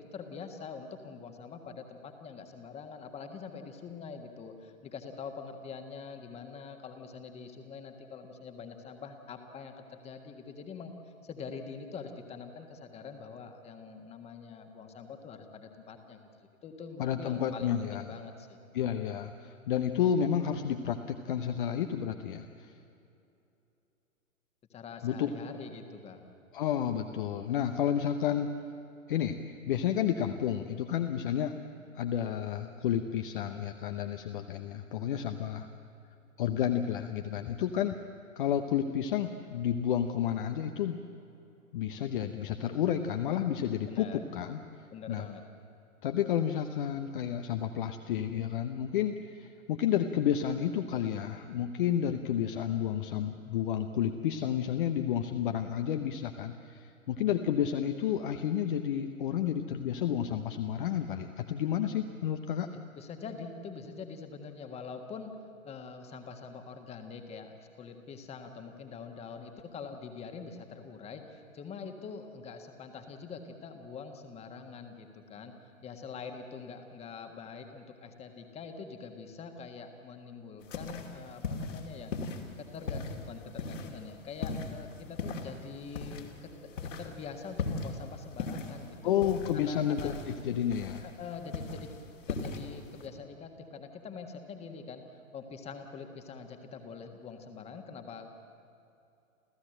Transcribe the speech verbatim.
terbiasa untuk membuang sampah pada tempatnya, nggak sembarangan, apalagi sampai di sungai gitu. Dikasih tahu pengertiannya gimana kalau misalnya di sungai nanti kalau misalnya banyak sampah apa yang akan terjadi gitu. Jadi emang sedari dini itu harus ditanamkan kesadaran bahwa yang namanya buang sampah tuh harus pada tempatnya gitu. Itu itu Pada itu yang paling tempatnya ya. penting banget sih. Iya iya. Dan itu memang harus dipraktikkan secara itu berarti ya? Secara Butuh sehari-hari gitu, Kak. oh betul. Nah kalau misalkan ini, biasanya kan di kampung itu kan misalnya ada kulit pisang ya kan dan lain sebagainya. Pokoknya sampah organik lah gitu kan. Itu kan kalau kulit pisang dibuang kemana aja itu bisa jadi bisa terurai kan, malah bisa jadi Bener, pupuk kan. bener Nah, banget. tapi kalau misalkan kayak sampah plastik ya kan, mungkin mungkin dari kebiasaan itu kali ya, mungkin dari kebiasaan buang sam buang kulit pisang misalnya dibuang sembarang aja bisa kan. Mungkin dari kebiasaan itu akhirnya jadi orang jadi terbiasa buang sampah sembarangan kali, atau gimana sih menurut Kakak? Itu bisa jadi, itu bisa jadi sebenarnya walaupun eh, sampah-sampah organik kayak kulit pisang atau mungkin daun-daun itu kalau dibiarin bisa terurai, cuma itu nggak sepantasnya juga kita buang sembarangan gitu kan. Ya selain itu nggak nggak baik untuk estetika, itu juga bisa kayak menimbulkan eh, apa namanya ya ketergantungan, bukan ketergantungan ya, kayak eh, kita tuh jadi ket- terbiasa untuk membuang sampah sembarangan gitu. Oh, Karena kebiasaan karena negatif jadinya ya. Heeh, jadi jadi bukan jadi kebiasaan negatif karena kita mindsetnya gini kan, oh pisang kulit pisang aja kita boleh buang sembarangan, kenapa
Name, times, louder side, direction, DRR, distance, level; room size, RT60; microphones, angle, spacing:
voice 1, 0.0-18.6 24.7-26.2 43.9-44.2 44.9-45.4 62.7-65.3 65.6-75.5 75.8-82.1 82.6-86.5 86.8-89.2 89.5-90.2 91.0-91.9 92.3-98.4, left 5 dB, 15° left, 5 dB, 1.6 m, -44 dB
voice 2, 17.0-18.1 18.7-22.7 25.0-25.3 26.5-28.5 29.1-29.4 29.7-31.5 31.9-35.7 36.4-38.0 38.4-41.0 41.7-44.6 45.1-45.3 46.0-62.7 89.0-91.0, left 9 dB, 35° left, 6 dB, 0.9 m, -31 dB
sound 1, 80.6-93.1, left 3 dB, 60° left, 2.8 m, -40 dB
29.0 x 15.0 x 7.8 m, 2.8 s
figure-of-eight pair, 115°, 43 cm